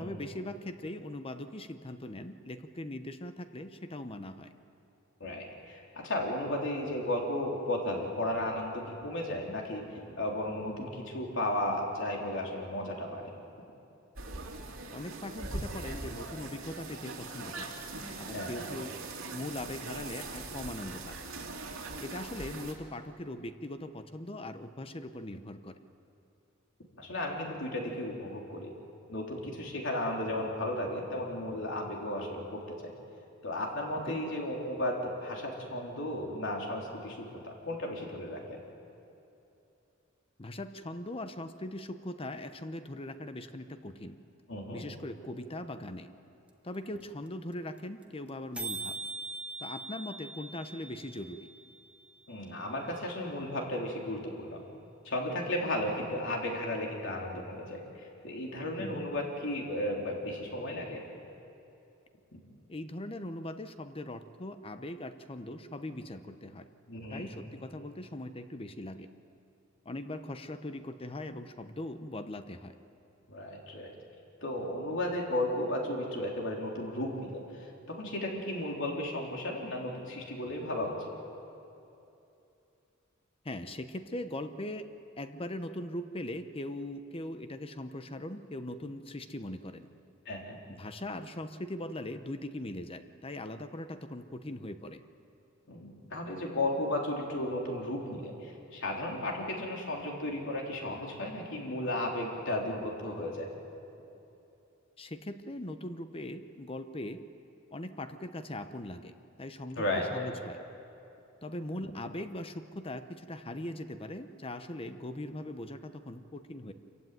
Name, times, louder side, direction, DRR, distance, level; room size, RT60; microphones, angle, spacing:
voice 1, 0.0-4.5 14.9-17.8 18.1-18.9 19.3-21.2 22.0-25.8 34.0-34.2 40.4-44.2 44.7-46.1 46.6-49.0 49.6-51.5 58.8-59.1 62.7-66.7 67.1-69.1 69.8-72.7 83.4-84.9 85.2-89.9 90.7-95.0 105.0-107.2 107.7-109.1 109.4-110.6 111.4-116.7, left 1 dB, 30° left, 9 dB, 0.9 m, -40 dB
voice 2, 5.2-9.9 10.2-13.3 18.3-18.6 27.0-28.7 29.1-32.9 33.4-38.6 44.5-44.8 52.3-54.6 55.1-57.8 58.2-61.0 66.9-67.3 73.3-73.9 74.4-81.0 90.3-90.6 95.7-103.5 109.8-110.3, left 1 dB, 65° left, 0 dB, 3.7 m, -34 dB
sound 1, 14.2-22.7, right 3 dB, 80° right, 2.9 m, -41 dB
sound 2, 46.5-46.6 46.7-46.8 47.0-47.3 47.5-47.6 47.8-48.0 48.3-48.4 48.5-52.5, right 2 dB, 5° right, 1.1 m, -42 dB
26.0 x 15.5 x 9.4 m, 2.8 s
head